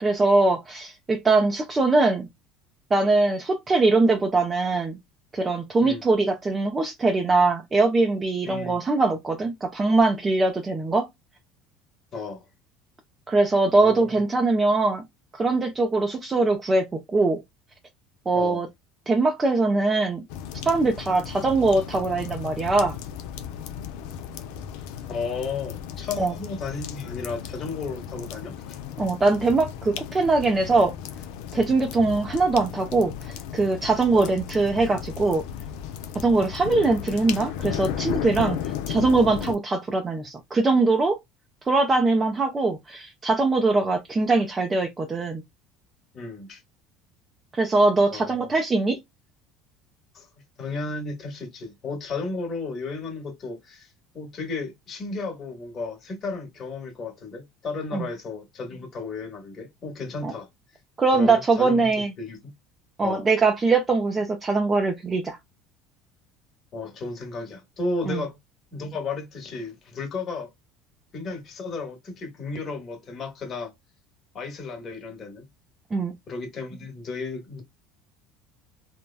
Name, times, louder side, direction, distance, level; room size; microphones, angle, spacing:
voice 1, 0.0-2.3 2.9-5.0 5.3-11.1 13.3-15.0 15.3-17.4 18.3-18.7 19.1-20.2 20.7-23.0 26.2-26.3 29.0-30.9 31.5-35.4 36.1-38.6 38.9-41.2 41.7-45.4 47.5-49.0 57.9-58.0 60.2-60.3 61.0-62.1 63.0-65.4 68.1-68.2 75.9-76.1, right 3 dB, 20° right, 0.5 m, -22 dB
voice 2, 8.4-8.8 12.1-12.5 13.8-14.1 18.3-18.6 25.1-28.8 34.1-34.3 46.1-46.6 48.1-48.5 50.1-50.3 50.6-60.5 61.1-62.5 63.0-63.3 66.7-68.4 68.7-70.5 71.1-73.7 74.3-75.4 76.3-77.6, left 3 dB, 35° left, 1.1 m, -34 dB
sound 1, 20.3-39.6, left 9 dB, 80° left, 0.4 m, -35 dB
3.3 x 2.1 x 2.3 m
cardioid pair, 125°, 0 cm